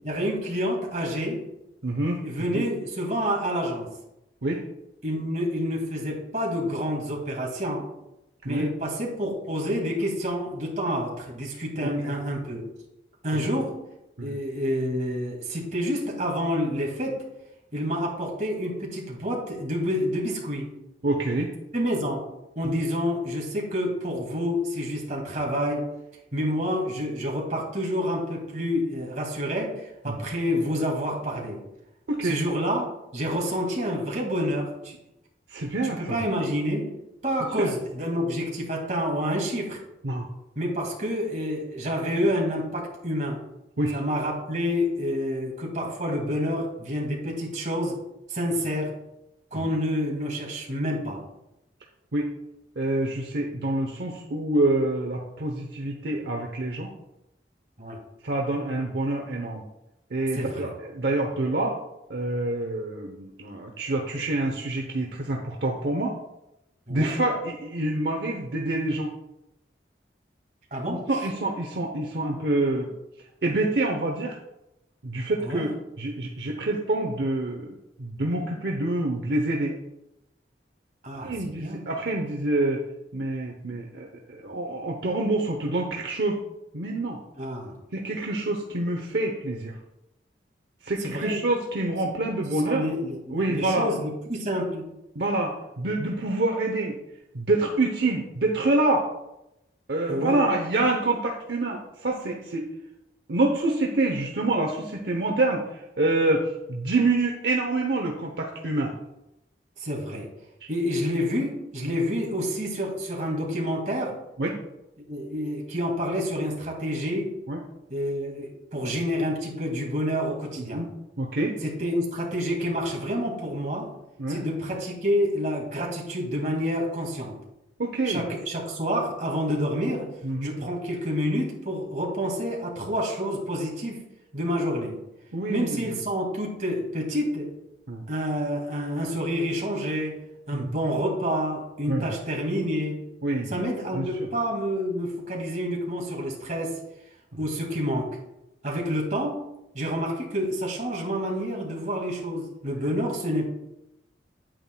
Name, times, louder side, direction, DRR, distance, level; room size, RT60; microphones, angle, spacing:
voice 1, 0.0-1.4 2.2-3.9 5.0-7.9 8.5-12.6 13.2-13.8 14.2-17.2 17.7-20.7 21.7-22.2 22.6-25.9 26.3-31.6 32.2-32.9 33.1-35.0 35.8-36.9 37.2-39.8 40.6-43.4 43.9-48.0 48.3-49.0 49.5-51.2 57.8-58.0 60.3-60.7 66.9-67.1 70.7-71.1 75.4-75.7 81.0-81.9 87.4-87.7 91.0-91.4 92.6-94.8 100.1-100.5 109.8-110.3 110.7-114.2 115.1-117.4 117.9-120.8 121.6-123.9 124.3-127.4 128.0-130.1 130.4-134.0 134.3-135.0 135.5-137.5 138.1-140.2 140.5-143.0 143.5-146.8 147.4-148.2 148.6-149.4 149.7-153.6, equal, 40° right, -1 dB, 2.0 m, -28 dB
voice 2, 1.8-2.2 2.5-2.6 4.4-4.6 8.4-8.6 12.0-12.1 14.2-14.3 21.0-21.5 30.1-30.2 32.1-32.4 35.5-36.2 37.6-37.7 40.0-40.3 43.8-44.0 52.1-52.3 52.8-56.9 58.2-59.6 60.1-61.8 62.1-66.1 66.9-69.1 70.9-72.9 73.4-74.4 75.0-79.8 81.2-82.8 83.1-86.4 86.7-87.2 87.9-89.7 90.8-92.8 93.3-93.9 95.1-97.0 97.3-99.0 99.9-102.7 103.3-108.9 114.4-114.6 117.5-117.6 120.6-120.9 121.2-121.5 124.2-124.4 127.8-128.2 130.2-130.5 135.3-135.9 137.9-138.0 140.5-140.7 141.9-142.1 143.2-143.5 143.9-144.1, right 2 dB, 70° right, 1 dB, 0.8 m, -26 dB
9.0 x 8.9 x 2.2 m, 0.89 s
head